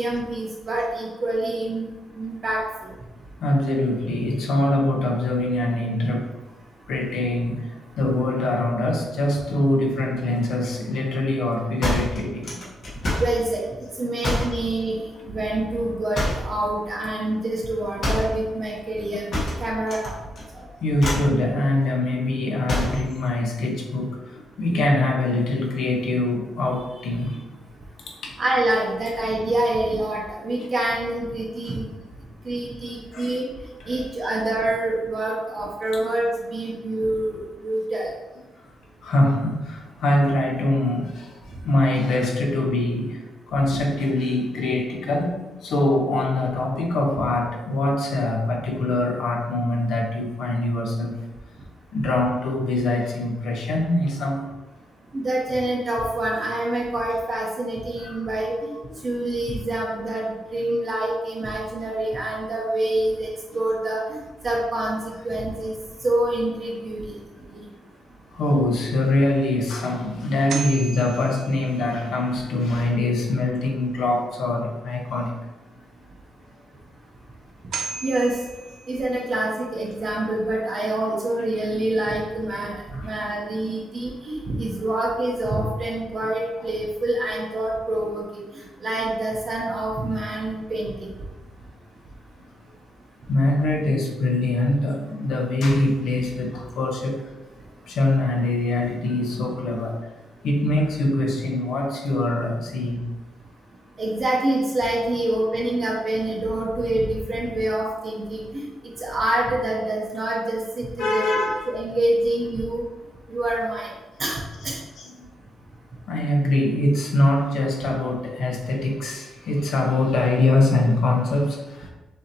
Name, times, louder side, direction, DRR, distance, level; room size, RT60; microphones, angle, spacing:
voice 1, 0.0-1.8 2.1-2.6 13.2-13.6 14.0-15.0 15.3-19.3 19.6-20.2 20.5-20.6 28.4-31.9 32.4-33.5 33.9-38.1 55.1-58.7 59.0-64.2 64.4-65.7 66.0-67.1 67.5-67.6 78.0-78.3 78.9-88.4 88.8-91.1 104.0-108.6 109.0-111.4 111.7-112.8 113.3-113.9 114.2-114.8, right 1 dB, 30° right, -3 dB, 0.7 m, -26 dB
voice 2, 3.4-6.3 6.9-12.6 20.8-27.4 28.1-28.4 30.6-30.7 33.1-33.3 33.8-34.0 39.0-51.3 51.9-54.5 58.0-58.3 58.9-59.1 68.3-75.4 82.9-83.1 86.2-86.3 93.3-97.2 97.9-100.1 100.4-103.1 111.0-111.7 115.0-115.3 116.1-121.9, left 2 dB, 80° left, 1 dB, 0.9 m, -23 dB
sound 1, 11.8-13.4 14.2-14.6 16.1-16.6 18.0-18.4 19.3-20.1 20.3-20.6 21.0-21.4 22.7-23.0, left 1 dB, 45° left, 1.3 m, -26 dB
sound 2, 70.3-72.4 77.3-77.4 77.7-79.6, right 5 dB, 85° right, 0.5 m, -36 dB
6.5 x 2.8 x 2.9 m, 1.1 s
wide cardioid pair, 170°, 0 cm